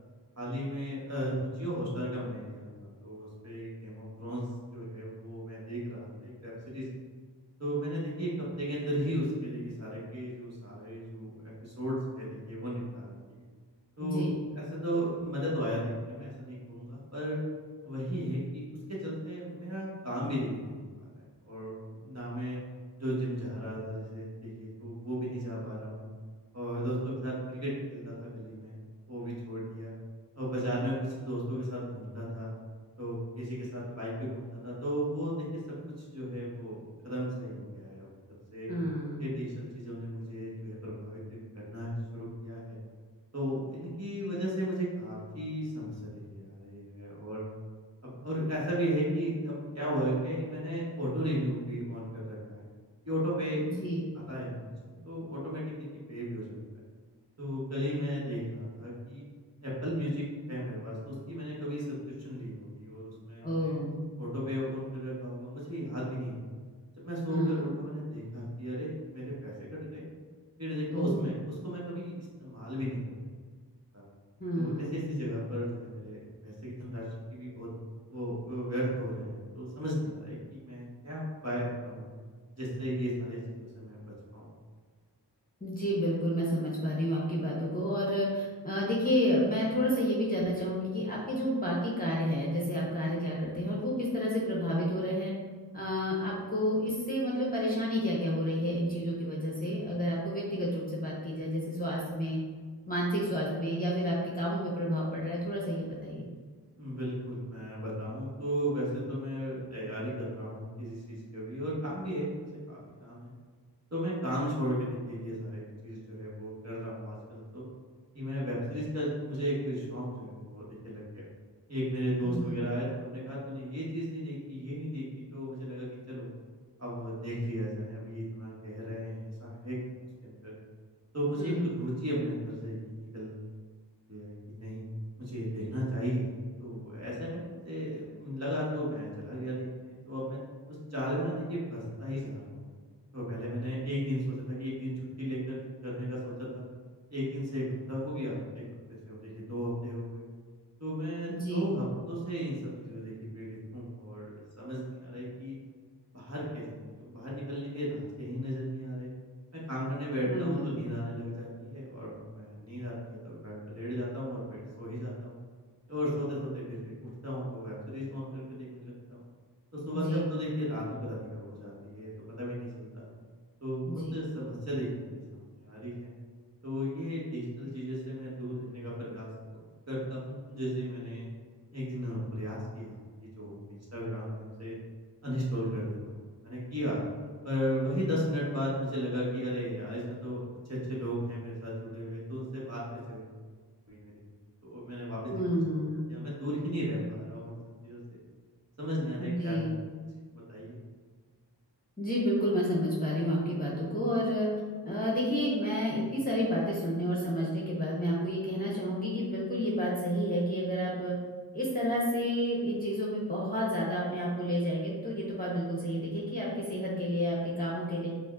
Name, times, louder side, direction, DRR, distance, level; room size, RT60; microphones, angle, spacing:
voice 1, 0.4-4.5 4.7-7.0 7.6-8.3 8.6-13.4 14.0-17.4 17.8-18.6 18.9-20.9 21.5-22.6 23.0-26.1 26.5-28.7 29.1-29.9 30.4-32.5 33.0-35.4 36.1-36.8 37.0-38.1 38.5-38.7 39.2-42.8 43.3-47.4 48.0-52.6 53.0-53.8 54.3-54.5 54.8-56.6 57.4-59.2 59.6-61.8 62.2-63.8 64.2-66.3 67.0-70.1 70.6-73.2 73.9-74.0 74.5-77.0 77.3-77.7 78.1-82.0 82.6-84.0 84.3-84.5 106.8-113.3 113.9-117.7 118.1-121.0 121.7-126.3 126.8-129.8 130.2-130.5 131.1-133.4 134.1-134.8 135.2-136.3 136.6-140.4 140.7-142.7 143.1-146.6 147.1-148.6 148.9-150.2 150.8-155.6 156.1-159.1 159.5-165.4 165.9-169.2 169.7-172.1 172.4-173.0 173.6-176.1 176.6-179.3 179.9-181.3 181.7-183.0 183.4-184.7 185.2-186.0 186.4-187.0 187.4-190.4 190.7-192.8 193.1-193.3 193.9-194.1 194.6-195.6 196.1-197.5 197.8-198.2 198.8-199.6 200.5-200.8, equal, 35° right, -6 dB, 1.2 m, -35 dB
voice 2, 14.0-14.3 38.7-39.3 53.6-54.0 63.4-64.0 67.3-67.7 70.9-71.3 74.4-75.0 85.6-95.3 95.7-102.4 102.9-106.2 122.2-122.6 131.4-131.7 151.3-151.6 160.2-160.8 169.9-170.3 173.9-174.2 195.3-196.0 199.2-199.8 202.0-204.5 204.8-211.1 211.5-218.1, equal, 20° left, -5 dB, 0.8 m, -30 dB
5.1 x 2.1 x 2.4 m, 1.5 s
wide cardioid pair, 40°, 43 cm